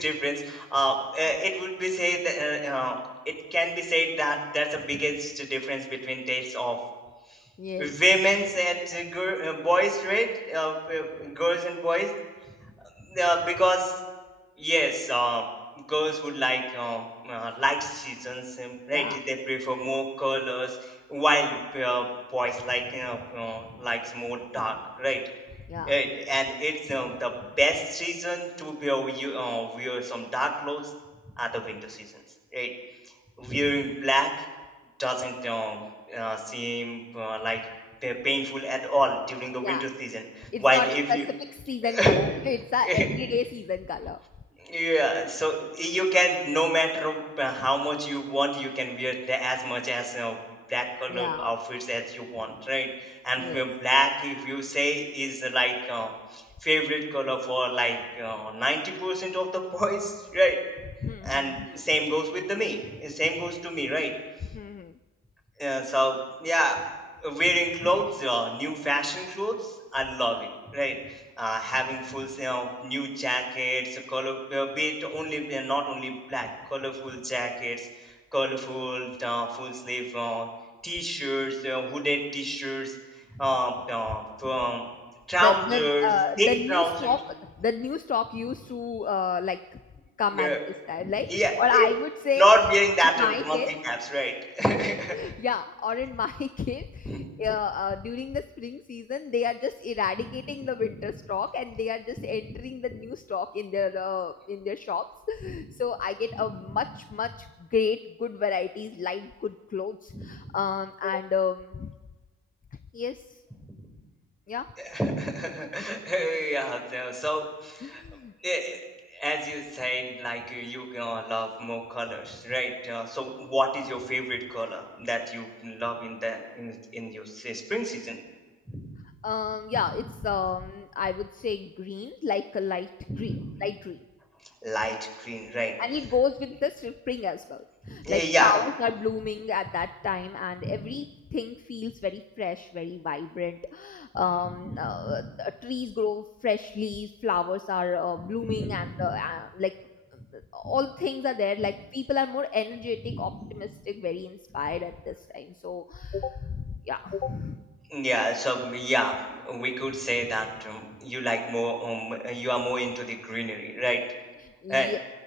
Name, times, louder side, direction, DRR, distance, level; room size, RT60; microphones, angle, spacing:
voice 1, 0.0-3.0 3.5-6.8 7.8-12.1 13.1-13.9 14.6-15.5 15.9-22.1 22.3-25.2 25.8-30.8 31.4-32.1 32.5-32.7 33.4-34.4 35.0-35.8 36.1-37.6 38.0-41.2 41.8-42.2 42.8-43.1 44.6-50.4 50.7-60.6 61.2-64.1 65.6-66.8 67.2-80.5 80.8-83.0 83.3-84.8 85.3-86.1 86.4-87.1 90.3-90.6 91.3-91.9 92.4-95.3 97.0-97.2 105.5-105.6 110.1-110.2 114.8-118.0 118.4-118.8 119.1-128.2 128.7-128.8 133.1-133.4 134.6-135.7 138.0-138.6 140.6-140.8 144.7-144.8 148.4-149.1 157.9-164.0 164.7-164.9, equal, ahead, 3 dB, 6.2 m, -28 dB
voice 2, 7.6-7.9 18.9-19.2 25.7-25.9 39.6-39.8 40.5-41.2 41.7-44.2 51.1-51.5 53.4-53.6 61.0-61.4 64.5-64.9 85.4-87.2 87.6-89.6 90.2-90.6 90.9-92.5 93.2-93.7 95.1-111.9 112.9-113.2 114.5-114.6 117.8-118.3 129.2-132.9 133.2-133.3 133.6-134.0 135.8-141.0 141.3-149.7 150.3-157.6 164.6-165.0, left 7 dB, 25° left, 13 dB, 0.7 m, -30 dB
25.5 x 17.0 x 7.1 m, 1.3 s
cardioid pair, 90°, 30 cm